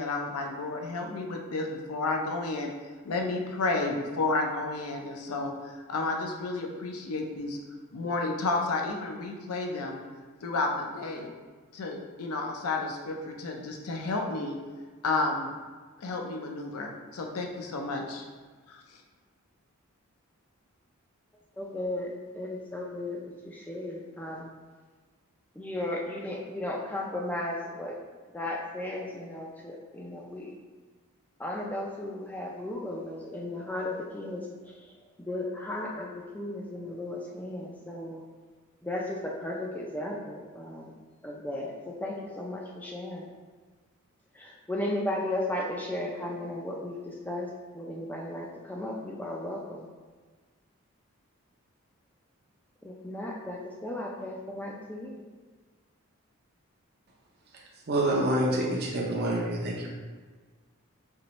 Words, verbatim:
And I was like, Lord, help me with this before I go in. Let me pray before I go in. And so um, I just really appreciate these morning talks. I even replay them throughout the day to, you know, outside of scripture to just to help me, um, help me maneuver. So thank you so much. So good. That is so good what you shared. Um, you're, you didn't, you don't compromise what God says, you know, to, you know, we honor those who have rule over us, and the heart of the king is, the heart of the king is in the Lord's hands. So that's just a perfect example um, of that. So thank you so much for sharing. Would anybody else like to share a comment on what we've discussed? Would anybody like to come up? You are welcome. If not, Doctor Stella, I'll pass the mic to you. Well, good morning to each and every one of you. Thank you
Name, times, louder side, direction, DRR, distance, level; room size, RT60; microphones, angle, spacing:
voice 1, 0.0-2.7 3.0-7.6 7.9-10.0 10.4-11.3 11.7-14.6 15.0-15.5 16.0-18.2 18.7-18.8, left 3 dB, 80° left, 2 dB, 0.5 m, -31 dB
voice 2, 21.6-24.5 25.6-28.0 28.3-30.5 31.4-34.8 35.2-38.2 38.8-40.9 41.2-43.3 44.3-49.9 52.8-55.1, left 1 dB, 5° left, -2 dB, 0.3 m, -35 dB
voice 3, 57.9-59.9, right 1 dB, 45° right, -3 dB, 0.6 m, -27 dB
4.4 x 3.0 x 3.0 m, 1.4 s
head